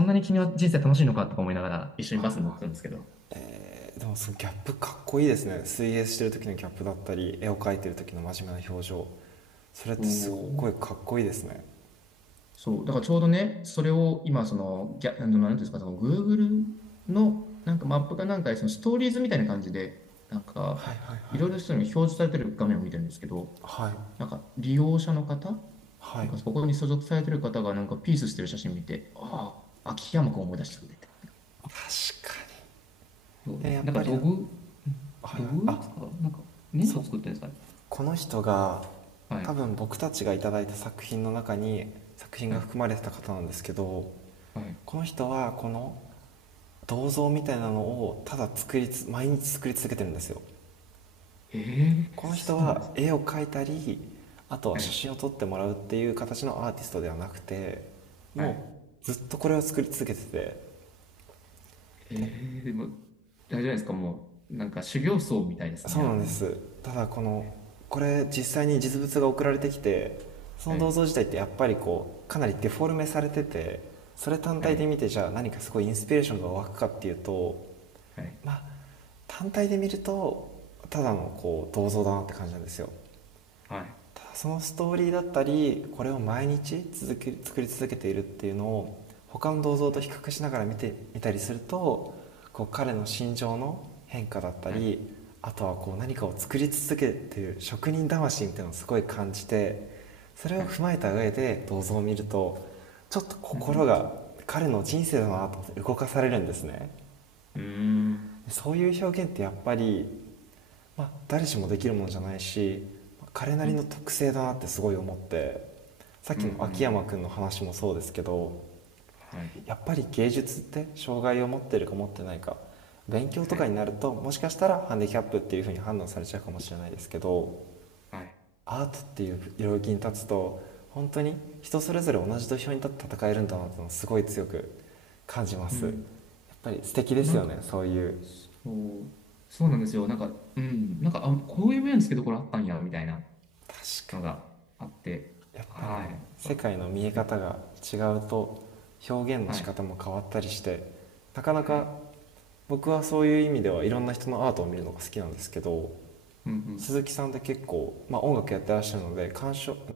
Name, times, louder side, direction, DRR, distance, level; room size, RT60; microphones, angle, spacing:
voice 1, 0.0-3.1 10.0-10.7 12.6-16.8 17.1-19.9 20.3-20.9 21.3-23.5 24.2-25.6 26.2-29.6 29.9-31.0 33.5-34.5 34.9-36.5 36.7-37.6 39.3-39.5 42.5-42.7 44.6-44.8 51.5-52.8 54.7-54.9 58.4-58.6 62.1-63.0 63.5-64.2 64.5-66.4 70.7-70.9 74.6-74.8 78.2-78.4 83.7-83.9 94.7-94.8 100.6-100.7 103.5-103.8 107.5-108.3 113.6-113.8 116.4-116.9 119.2-119.7 123.5-123.6 128.1-128.3 135.7-136.0 137.2-137.4 138.6-139.1 139.5-143.2 144.1-144.4 144.8-145.3 145.7-146.6 147.1-147.2 149.5-149.7 151.7-151.8 156.5-156.9, left 2 dB, 10° left, 9 dB, 0.5 m, -28 dB
voice 2, 3.3-9.1 9.8-11.6 20.8-21.4 23.6-24.0 26.0-26.3 31.7-32.6 33.6-34.2 35.2-35.8 37.9-38.8 39.4-41.8 42.3-44.1 44.9-45.9 46.9-50.4 52.2-54.0 54.5-57.8 58.3-58.6 59.1-60.5 62.2-62.3 65.8-67.5 67.9-70.1 70.6-73.8 74.2-77.6 78.4-78.6 79.3-80.4 80.9-82.9 84.2-88.9 89.3-90.9 91.2-92.0 92.5-93.8 94.1-95.0 95.4-99.8 100.4-102.6 103.1-104.1 104.5-106.9 108.5-110.1 111.0-112.8 113.3-115.6 116.2-118.5 119.7-122.6 123.1-127.5 128.7-130.5 130.9-131.4 131.7-134.7 135.3-135.9 136.6-138.2 143.7-144.2 145.5-146.1 146.4-147.6 147.8-148.5 149.0-150.8 151.3-151.9 152.7-155.9 156.8-159.8, right 7 dB, 35° right, 10 dB, 1.0 m, -29 dB
20.5 x 9.3 x 3.9 m, 0.95 s
figure-of-eight pair, 90°, 0 cm